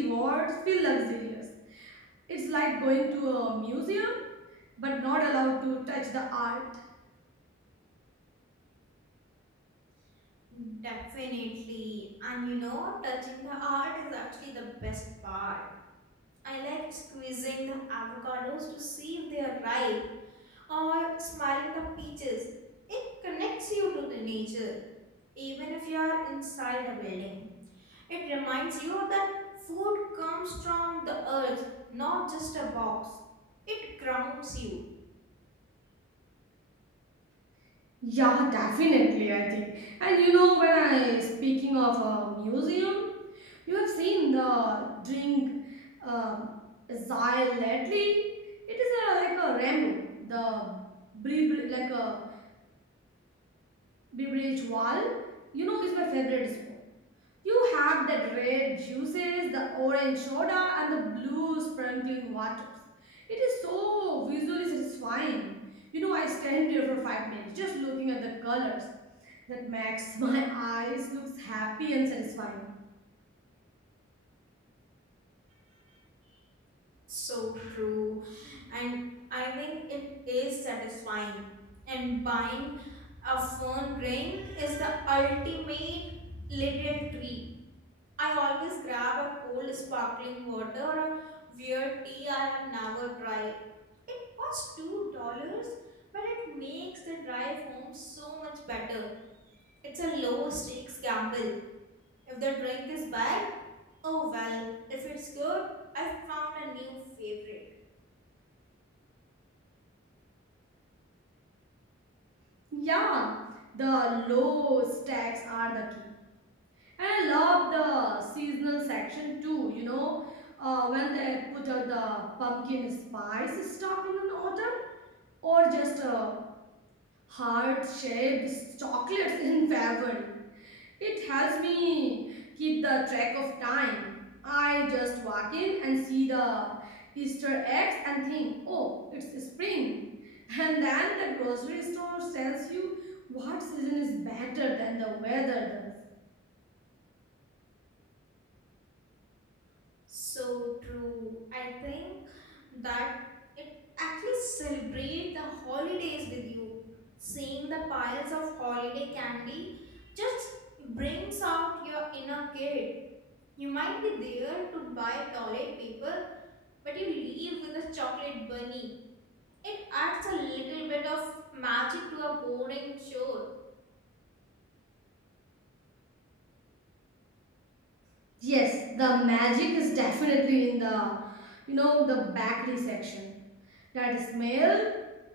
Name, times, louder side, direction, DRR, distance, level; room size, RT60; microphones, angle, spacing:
voice 1, 0.0-1.4 1.7-2.0 2.3-4.2 4.8-6.6 38.0-43.1 43.3-46.5 46.9-48.2 48.7-50.9 51.1-52.2 54.1-55.1 55.5-56.7 57.4-62.7 63.1-65.5 65.9-68.8 69.2-72.7 112.7-113.3 113.7-116.1 117.0-124.8 125.4-126.4 127.3-130.3 130.6-142.9 143.3-145.9 178.4-183.3 183.9-184.9, right 2 dB, 85° right, -1 dB, 0.4 m, -29 dB
voice 2, 10.5-15.6 16.4-20.0 20.4-22.4 22.9-24.8 25.4-27.5 27.9-29.2 29.7-33.1 33.7-34.8 77.1-79.0 79.3-81.4 81.9-87.5 88.2-91.1 91.5-93.5 94.4-95.7 96.1-99.1 99.9-101.5 102.3-103.5 104.0-105.7 105.9-107.6 150.1-153.1 153.6-153.7 154.0-156.8 157.2-160.5 160.8-162.9 163.6-166.2 166.8-168.9 169.6-171.2 171.5-173.4, right 1 dB, 45° right, -3 dB, 0.6 m, -34 dB
3.1 x 2.4 x 2.3 m, 1.0 s
head